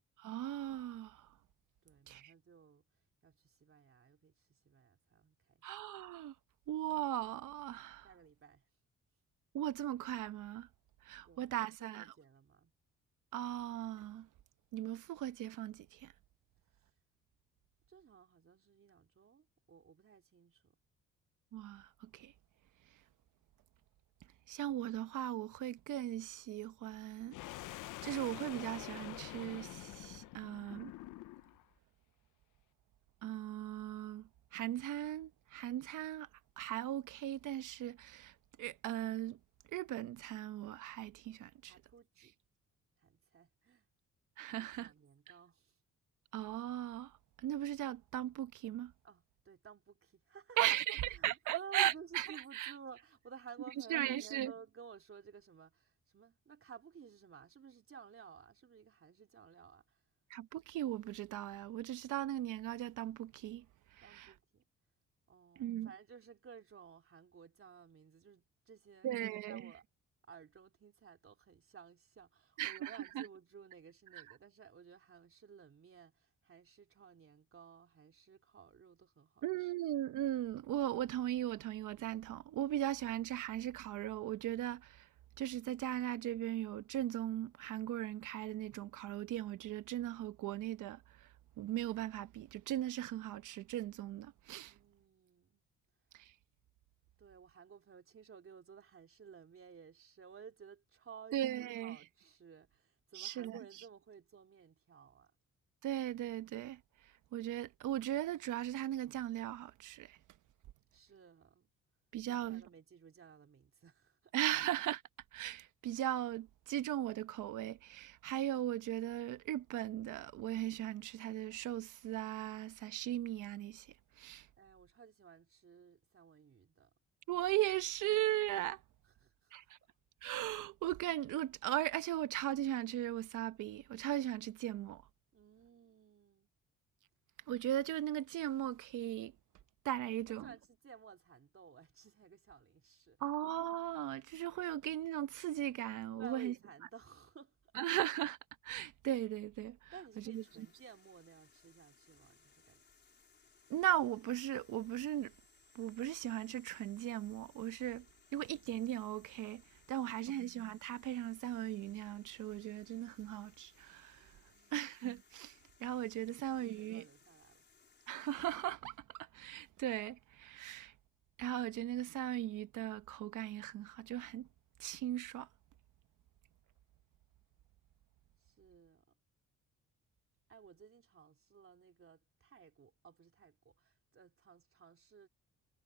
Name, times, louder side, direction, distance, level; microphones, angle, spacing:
voice 1, 0.2-1.3 2.1-2.3 5.6-6.3 6.7-8.1 9.5-10.7 11.0-12.0 13.3-14.3 14.7-16.1 21.5-22.3 24.5-27.4 27.6-27.7 28.0-30.9 33.2-36.3 36.6-39.4 39.7-41.7 44.4-44.9 46.3-48.9 50.6-52.7 53.9-54.5 60.3-63.6 63.9-64.3 65.6-65.9 69.0-69.6 72.6-73.2 79.4-85.1 85.4-91.3 91.6-94.7 96.1-96.3 101.3-102.0 103.1-103.6 105.8-106.8 107.3-110.2 112.1-112.6 114.3-115.0 115.3-124.5 127.3-128.8 129.5-129.8 130.2-135.0 137.5-139.3 139.8-140.5 143.2-146.5 147.8-148.4 148.6-149.9 150.3-150.7 153.7-155.3 155.7-158.0 158.3-159.6 159.9-164.4 164.7-167.0 168.1-170.9 171.4-174.5 174.8-175.5, right 13 dB, 85° right, 1.1 m, -38 dB
voice 2, 1.8-2.8 3.2-5.7 8.0-8.7 11.2-12.7 16.7-16.9 17.9-20.7 41.7-42.4 43.0-43.9 44.5-45.8 49.0-60.0 64.0-64.6 65.3-69.8 70.3-79.7 94.7-95.6 97.2-105.3 110.9-111.7 112.3-114.3 124.6-126.9 129.0-129.6 135.3-136.5 140.2-143.3 146.1-147.7 149.9-152.8 164.2-164.9 166.3-167.7 178.4-179.0 180.5-185.3, right 7 dB, 45° right, 3.4 m, -56 dB
sound 1, 27.3-31.6, left 17 dB, 85° left, 0.6 m, -47 dB
sound 2, 150.3-168.6, left 5 dB, 35° left, 4.0 m, -67 dB
cardioid pair, 90°, 30 cm